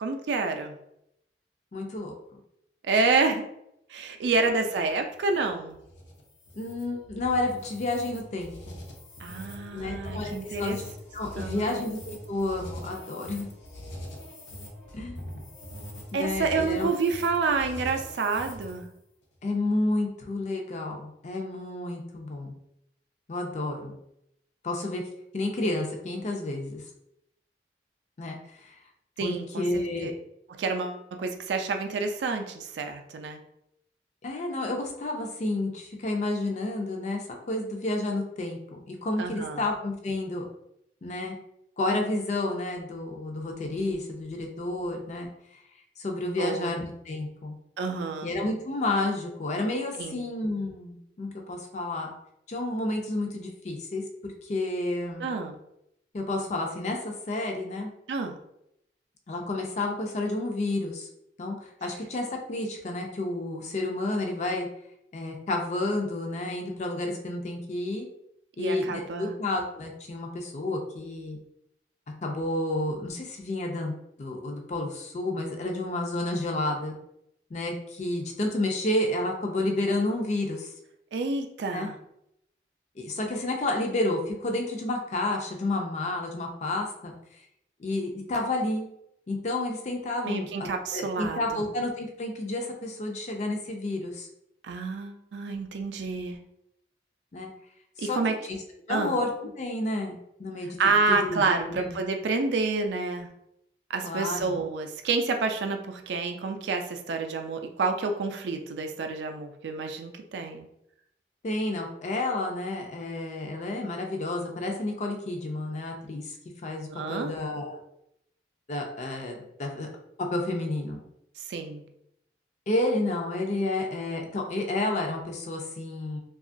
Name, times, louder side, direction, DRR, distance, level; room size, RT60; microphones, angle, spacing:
voice 1, 0.0-0.8 2.8-3.4 3.9-5.8 9.2-10.8 11.4-11.9 16.1-18.9 29.2-30.1 30.5-33.4 39.2-39.7 46.4-46.8 47.8-48.4 49.9-50.3 55.2-55.6 58.1-58.4 68.6-69.3 81.1-82.0 90.2-91.6 94.6-96.4 98.0-98.4 98.9-99.2 100.8-103.3 103.9-110.7 116.9-117.3 121.4-121.8, right 4 dB, 75° right, 6 dB, 0.4 m, -29 dB
voice 2, 1.7-2.1 6.5-8.8 9.7-10.8 11.1-13.5 14.9-15.3 16.1-16.9 19.4-22.5 23.3-23.9 24.6-25.0 25.3-26.8 28.2-28.8 29.2-30.1 34.2-40.4 41.0-41.3 41.8-45.3 46.0-47.5 48.2-52.1 52.5-55.3 56.1-57.9 59.3-61.1 61.4-64.7 65.1-68.1 68.6-71.4 72.2-73.9 74.2-76.9 77.5-80.7 81.7-81.9 83.0-87.1 87.8-88.9 89.3-94.3 97.3-97.5 98.0-98.2 98.9-100.8 101.1-101.9 104.0-104.6 111.4-116.4 116.6-117.8 118.7-119.9 120.3-121.0 122.7-126.2, left 2 dB, 40° left, 2 dB, 0.4 m, -30 dB
a nightmare of bumblbeezzzz, 5.1-19.0, equal, 80° left, 0.6 m, -42 dB
2.8 x 2.3 x 2.5 m, 0.79 s
head